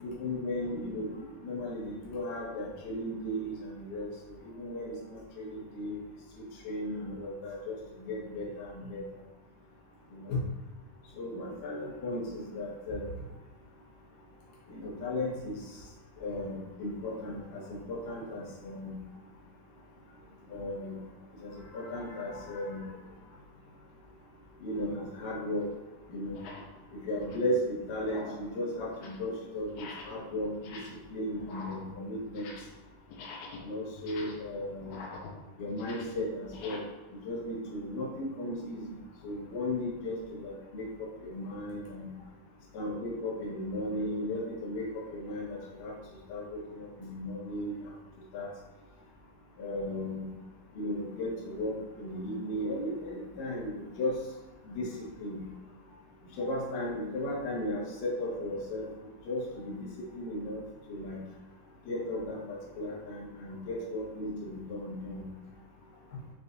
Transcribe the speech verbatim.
even when you know normally they do have their training days and the rest. So even when it's not training day, they still train and all of that just to get better and better. You know. So my final point is that uh, you know talent is um, important, as important as um, um, it's as important as um, you know, as hard work. You know, if you are blessed with talent, you just have to brush it up with hard work, discipline, and commitment, and also um, your mindset as well. You just need to. Nothing comes easy, so one need just to like make up your mind and start wake up in the morning. You just need to make up your mind that you have to start waking up in the morning. You have to start um, you know, get to work in the evening or any time, just discipline. Whichever time, whichever time you have set up for yourself, just to be disciplined enough to like get up that particular time and get what needs to be done. You know.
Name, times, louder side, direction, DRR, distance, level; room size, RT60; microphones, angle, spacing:
voice 1, 0.0-1.1 1.4-4.1 4.4-6.0 6.6-9.0 10.1-10.4 11.2-13.1 14.7-15.6 16.2-19.0 20.5-21.0 21.4-22.9 24.6-25.6 26.1-26.4 26.9-30.8 31.1-32.5 33.6-35.0 35.6-36.8 37.2-39.0 39.2-42.1 42.7-44.9 45.1-45.9 46.3-47.8 48.3-48.5 49.6-50.3 50.7-54.2 54.7-54.9 55.2-55.4 56.4-58.9 59.3-59.9 60.1-60.6 60.9-61.2 61.9-65.3, left 1 dB, 70° left, -5 dB, 2.7 m, -35 dB
sound 1, 24.7-24.9 25.6-25.7 26.3-26.7 27.1-27.6 28.0-28.5 28.8-29.3 29.7-30.2 30.5-31.1 31.4-32.8 33.1-36.8, left 3 dB, 90° left, 2.5 m, -46 dB
6.4 x 3.3 x 2.5 m, 1.1 s
omnidirectional pair, 4.2 m